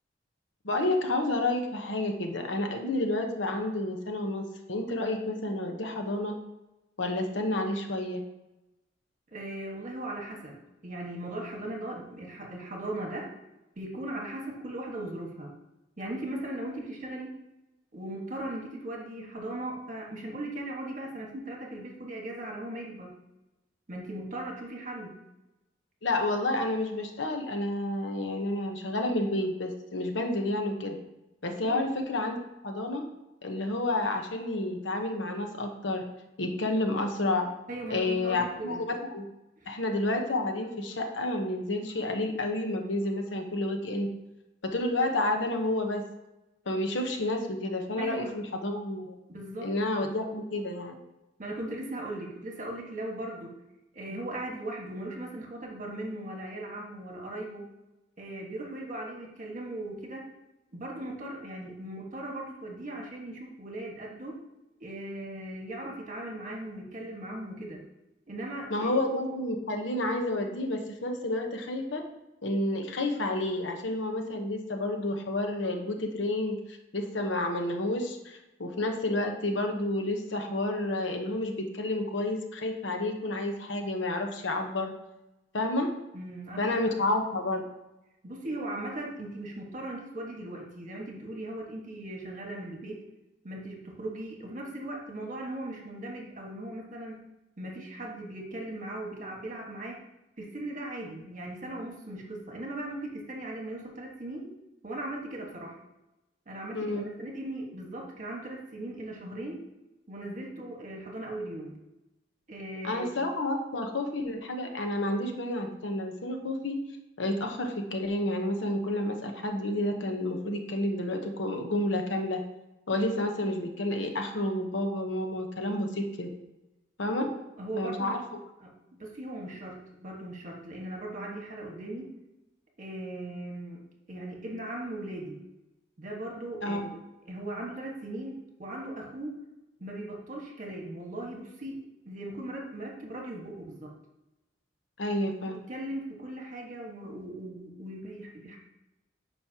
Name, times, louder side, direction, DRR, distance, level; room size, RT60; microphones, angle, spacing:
voice 1, 0.6-6.3 7.0-8.2 26.0-31.0 31.4-32.4 32.6-33.0 33.4-36.0 36.4-37.5 37.9-38.8 39.1-39.3 39.7-44.1 44.6-46.0 46.7-49.1 49.6-50.9 68.7-72.0 72.4-76.6 76.9-84.9 85.5-85.9 86.6-87.6 106.7-107.1 112.8-116.8 117.2-122.4 122.9-126.3 127.0-127.3 127.8-128.2 136.6-136.9 145.0-145.6, left 1 dB, 80° left, 3 dB, 1.1 m, -30 dB
voice 2, 9.3-10.6 10.8-13.3 13.8-15.5 16.0-17.4 17.9-23.1 23.9-25.1 31.7-31.9 37.7-38.8 39.6-39.7 48.0-48.4 49.3-49.7 51.4-53.6 53.9-57.7 58.2-60.3 60.7-64.4 64.8-67.8 68.3-68.9 86.1-86.9 88.2-93.0 93.4-97.2 97.6-100.0 100.4-104.5 104.8-105.8 106.5-109.7 110.1-111.8 112.5-113.1 127.2-127.3 127.6-128.2 128.6-132.1 132.8-133.8 134.1-135.4 136.0-137.0 137.3-139.4 139.8-143.9 145.5-148.6, right 1 dB, 45° right, 0 dB, 1.5 m, -38 dB
10.5 x 5.3 x 2.9 m, 0.96 s
head